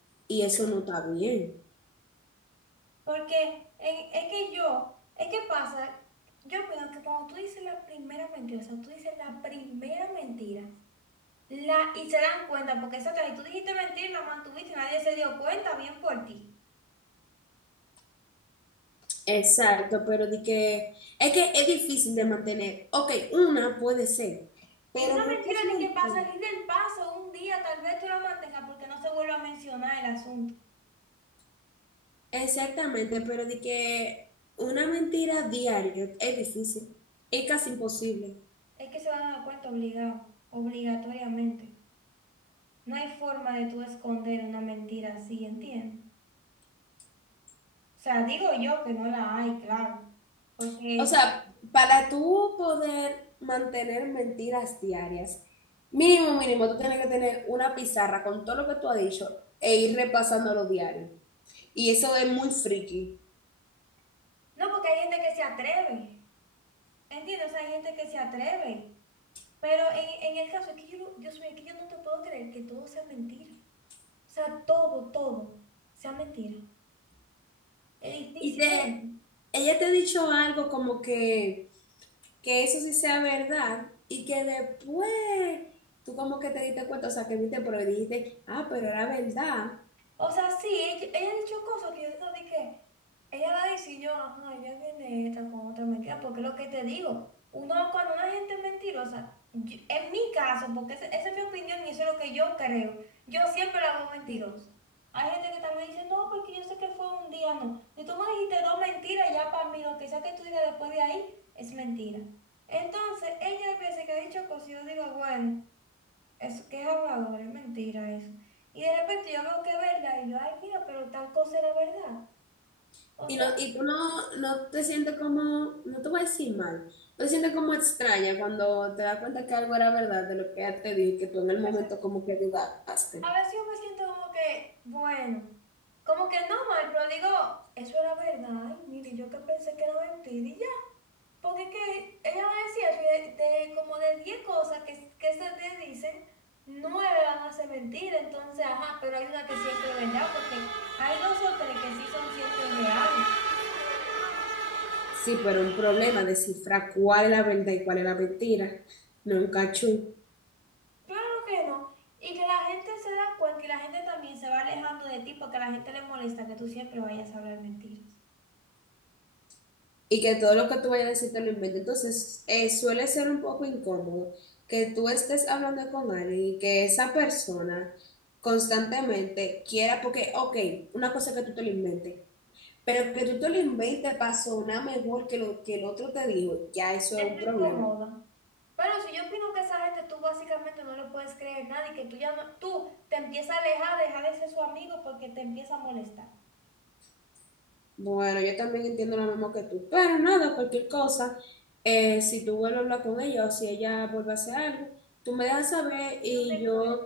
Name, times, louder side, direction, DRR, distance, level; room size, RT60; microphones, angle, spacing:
voice 1, 0.3-1.5 19.1-24.4 24.9-26.1 32.3-34.1 34.6-36.9 37.3-38.4 51.0-51.4 51.6-55.3 55.9-59.3 59.6-61.1 61.7-63.1 78.4-78.9 79.5-81.5 82.4-85.6 86.1-89.8 104.3-104.4 123.3-126.8 127.2-133.2 155.2-158.7 159.2-160.1 170.1-174.3 174.7-177.9 178.4-182.1 182.9-187.8 198.0-201.5 201.8-204.9 205.2-207.0, left 1 dB, 25° left, 2 dB, 1.7 m, -27 dB
voice 2, 3.1-4.9 5.2-5.9 6.4-10.8 11.5-16.5 25.0-30.6 38.8-41.8 42.9-46.1 48.0-50.1 50.6-51.1 64.6-66.2 67.1-68.9 69.6-73.5 74.4-75.6 76.0-76.7 78.0-79.1 90.2-92.7 93.3-97.2 97.5-99.3 99.5-103.0 103.3-104.7 105.1-112.3 112.7-115.6 116.4-118.4 118.7-122.2 123.2-123.5 131.6-131.9 133.2-135.6 136.1-140.8 141.4-146.2 146.7-150.7 151.0-153.3 161.1-161.9 162.2-168.1 187.2-188.2 188.8-196.3 205.5-205.6 206.3-207.0, right 2 dB, 40° right, 2 dB, 3.4 m, -31 dB
sound 1, 149.5-156.2, right 4 dB, 60° right, 1.7 m, -32 dB
20.0 x 14.5 x 2.5 m, 0.40 s
head